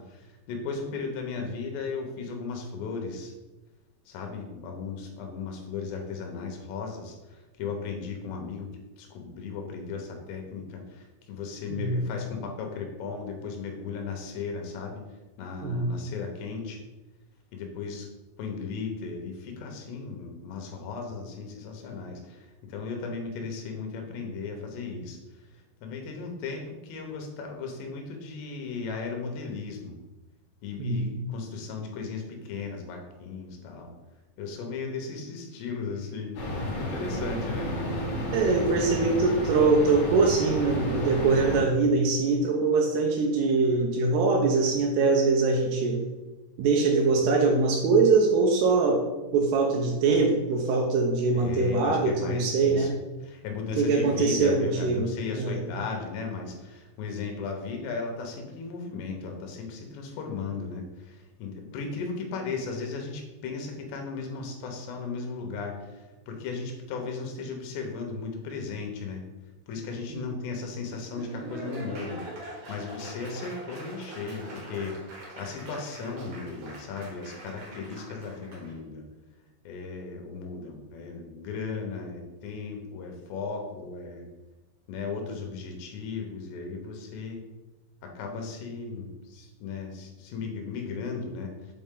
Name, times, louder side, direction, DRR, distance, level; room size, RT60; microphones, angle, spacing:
voice 1, 0.0-3.3 4.1-8.7 9.0-15.0 15.4-16.8 17.5-18.1 18.4-25.2 25.8-29.9 30.6-33.9 34.4-36.4 36.7-37.8 51.3-52.9 53.2-66.0 66.3-69.2 69.7-72.2 72.7-79.0 79.6-84.2 84.9-87.4 88.0-91.5, left 4 dB, 85° left, 3 dB, 3.3 m, -36 dB
voice 2, 11.7-12.0 15.6-16.0 30.8-31.1 38.3-46.0 46.6-49.0 49.3-53.0 53.8-55.6 70.1-70.3, right 3 dB, 80° right, 1 dB, 2.7 m, -23 dB
Sci-Fi Ambient Sounds, 35.0-40.2, right 3 dB, 35° left, 2.6 m, -44 dB
sound 1, 36.4-41.6, left 1 dB, 70° left, 3.3 m, -32 dB
Laughter / Applause, 70.9-78.7, right 2 dB, 55° right, 2.3 m, -43 dB
7.7 x 4.8 x 3.7 m, 1.1 s
omnidirectional pair, 4.9 m